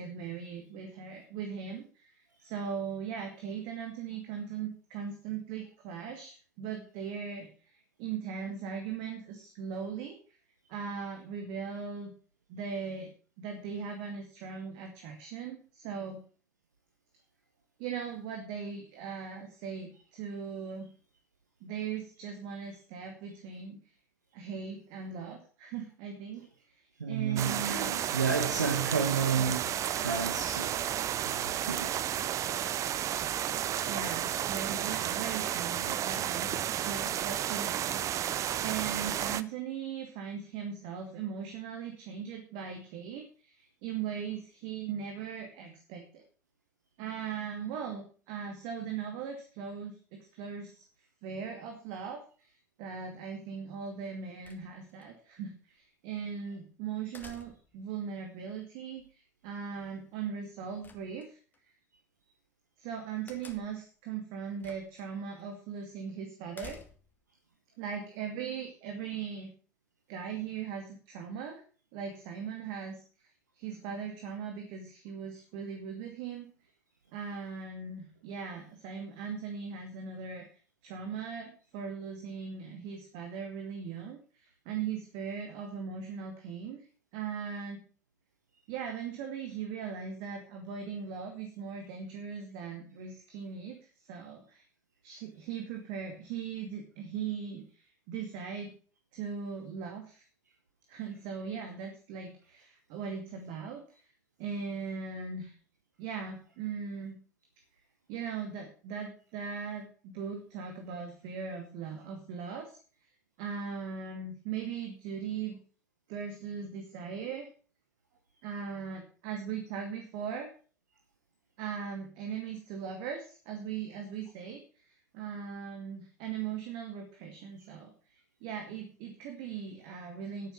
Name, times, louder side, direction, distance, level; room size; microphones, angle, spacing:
voice 1, 0.0-10.4 10.7-12.1 12.5-13.1 13.4-16.2 17.8-20.9 21.6-23.8 24.3-27.9 29.4-29.5 33.9-46.2 47.0-50.9 51.2-61.4 62.8-66.8 67.8-69.5 70.1-71.6 71.9-76.5 77.1-80.4 80.8-86.8 87.1-87.8 88.7-94.6 95.0-98.7 99.1-100.2 100.9-103.8 104.4-105.6 106.0-107.2 108.1-112.8 113.4-115.6 116.1-117.5 118.4-120.5 121.6-127.9 128.4-130.5, right 6 dB, 55° right, 2.2 m, -39 dB
voice 2, 27.0-30.7 31.2-31.9, right 6 dB, 80° right, 1.5 m, -31 dB
sound 1, 27.4-39.4, right 11 dB, 35° right, 0.7 m, -32 dB
sound 2, 54.4-55.1 57.1-57.8 60.8-61.6 63.3-63.9 64.6-65.0 65.4-65.5 66.5-67.2, left 4 dB, 20° left, 2.2 m, -51 dB
10.5 x 8.7 x 5.9 m
figure-of-eight pair, 75°, 9 cm